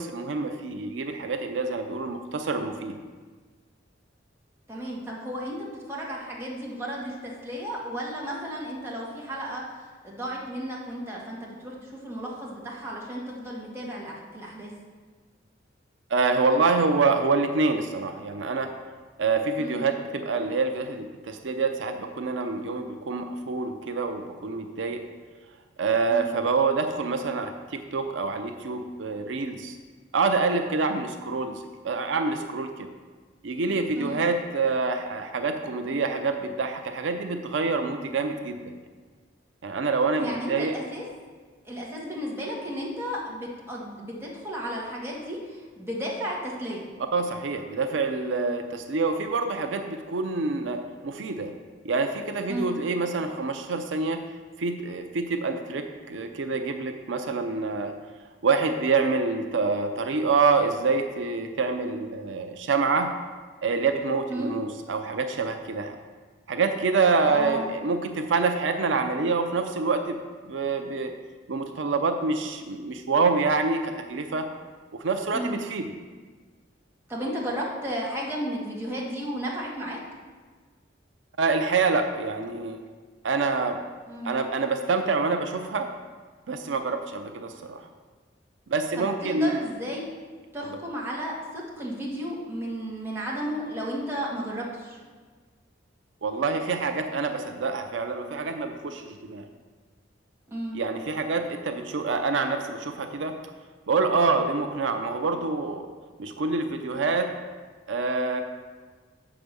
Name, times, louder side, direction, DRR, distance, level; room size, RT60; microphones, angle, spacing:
voice 1, 0.0-3.0 16.1-18.7 19.2-25.0 25.8-29.7 30.1-32.9 33.4-38.8 39.6-40.8 47.1-51.5 51.8-54.2 54.6-57.9 58.4-63.1 63.6-66.0 66.5-71.1 71.5-74.5 74.9-75.9 81.4-82.8 83.2-83.8 84.2-85.9 86.5-87.9 88.7-89.6 96.2-99.4 100.7-103.3 103.9-105.8 106.2-107.3 107.9-108.4, right 4 dB, 85° right, 6 dB, 0.6 m, -26 dB
voice 2, 4.7-5.6 5.9-9.6 10.0-14.7 19.6-19.8 26.1-26.3 33.9-34.2 40.2-41.0 41.6-46.9 52.5-52.7 64.3-64.5 67.3-67.7 75.3-75.6 77.1-80.0 84.1-84.4 89.0-90.0 90.5-95.0 100.5-100.8, equal, 15° right, -5 dB, 1.7 m, -33 dB
6.9 x 4.9 x 6.7 m, 1.5 s
head